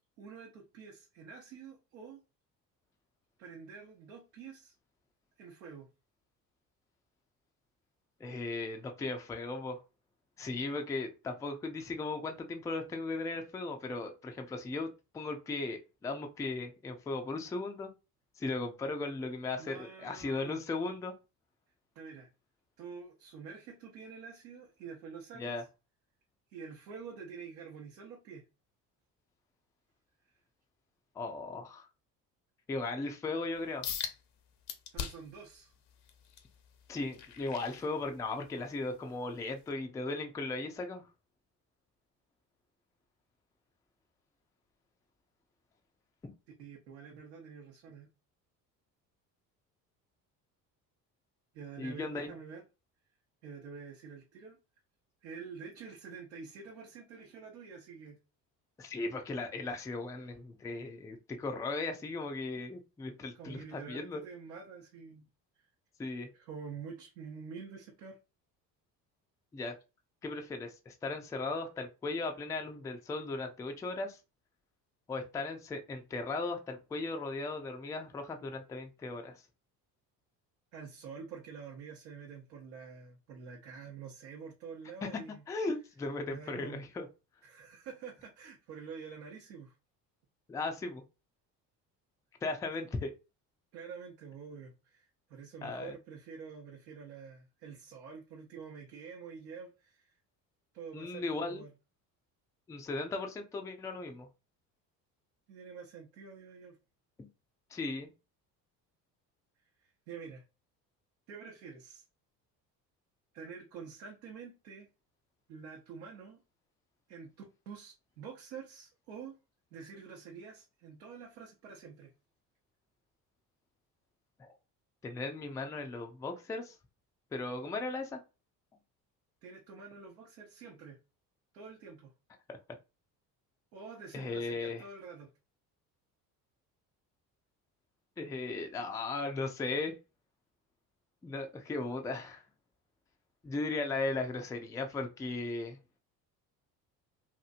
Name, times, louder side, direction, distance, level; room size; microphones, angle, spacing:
voice 1, 0.2-2.2 3.4-4.7 5.4-5.9 19.6-20.6 21.9-22.3 22.8-25.6 26.5-28.5 34.9-35.7 46.6-48.1 51.5-52.6 53.4-54.6 55.2-58.2 63.3-65.3 65.6-65.7 66.3-68.2 80.7-85.4 86.3-86.8 87.4-89.7 92.9-93.0 93.7-100.1 100.7-101.7 105.5-106.8 109.8-110.4 111.3-112.0 113.3-114.9 115.5-116.4 117.1-117.3 117.7-119.4 119.7-122.1 129.4-131.0 131.5-132.1 133.7-135.3, right 6 dB, 80° right, 0.8 m, -47 dB
voice 2, 8.2-9.8 10.4-17.9 18.4-21.1 25.4-25.6 31.2-31.8 32.7-33.9 36.9-41.0 46.2-46.3 51.8-52.3 58.8-64.2 66.0-66.3 69.5-69.7 70.2-74.2 75.1-79.4 85.0-85.1 85.5-87.1 90.5-91.0 92.4-93.1 95.6-95.9 100.9-101.6 102.7-104.3 107.7-108.1 124.4-124.5 125.0-126.8 127.3-128.2 132.5-132.6 134.1-134.8 138.2-140.0 141.2-142.4 143.4-145.8, left 3 dB, 5° left, 0.3 m, -37 dB
sound 1, 33.8-34.2 34.7-35.4 35.9-38.4 38.9-39.1 39.7-39.8, left 8 dB, 55° left, 0.7 m, -40 dB
2.8 x 2.6 x 2.5 m
hypercardioid pair, 60°, 50 cm